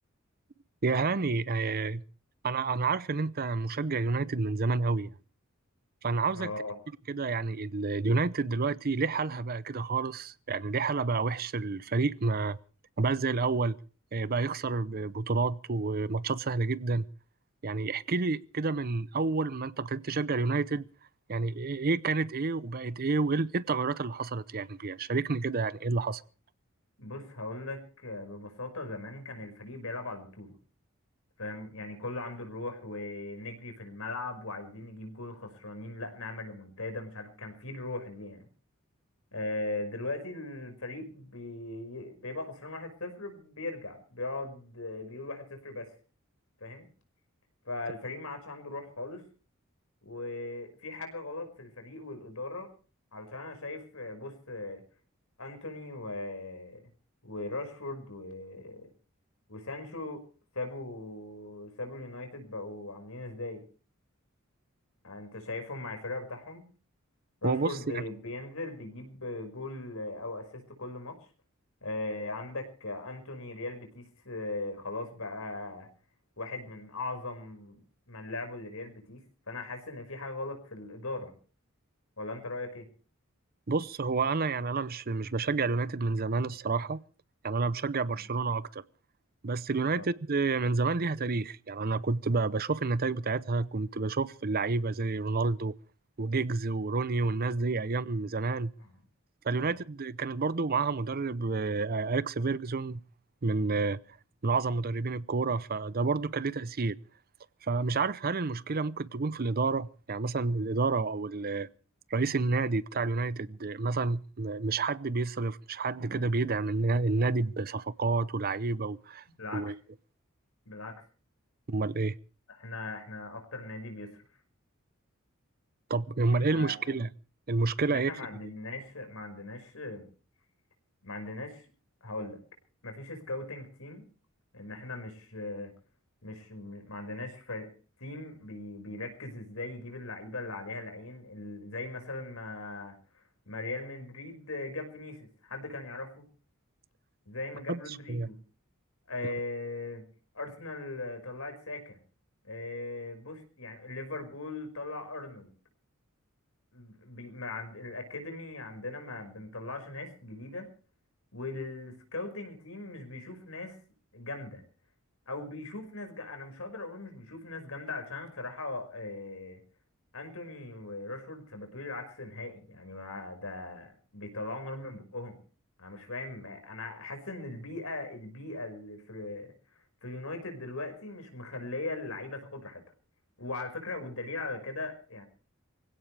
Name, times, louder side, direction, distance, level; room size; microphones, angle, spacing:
voice 1, 0.8-2.0 2.4-5.1 6.0-6.5 7.1-12.6 13.0-13.8 14.1-17.1 17.6-20.8 21.3-26.2 67.4-68.0 83.7-87.0 87.4-88.8 89.4-95.7 96.2-98.7 99.4-103.0 103.4-104.2 104.4-107.0 107.6-111.7 112.1-119.2 119.5-119.7 121.7-122.2 125.9-127.1 127.5-128.1 147.7-147.8 148.1-148.3 149.2-149.3, right 3 dB, 45° right, 0.7 m, -29 dB
voice 2, 6.3-6.7 27.0-30.5 31.4-38.5 39.3-45.9 46.6-46.9 47.7-49.2 50.0-52.7 53.1-54.8 55.4-56.8 57.2-58.9 59.5-60.2 60.5-63.6 65.0-66.6 67.4-71.2 71.8-75.9 76.4-77.8 78.1-79.2 79.5-81.3 82.2-82.9 89.9-90.0 98.9-99.0 99.5-99.8 119.4-119.8 120.7-121.0 122.5-124.2 126.3-127.0 127.8-130.1 131.0-131.6 132.0-132.4 132.8-134.0 134.5-135.7 136.2-137.7 138.0-146.2 147.3-148.4 149.1-150.0 150.3-152.0 152.4-155.5 156.7-160.7 161.3-163.8 164.1-164.6 165.3-169.6 170.1-175.4 175.8-179.5 180.0-182.8 183.4-185.2, left 2 dB, 85° left, 5.5 m, -39 dB
24.5 x 16.5 x 3.4 m
head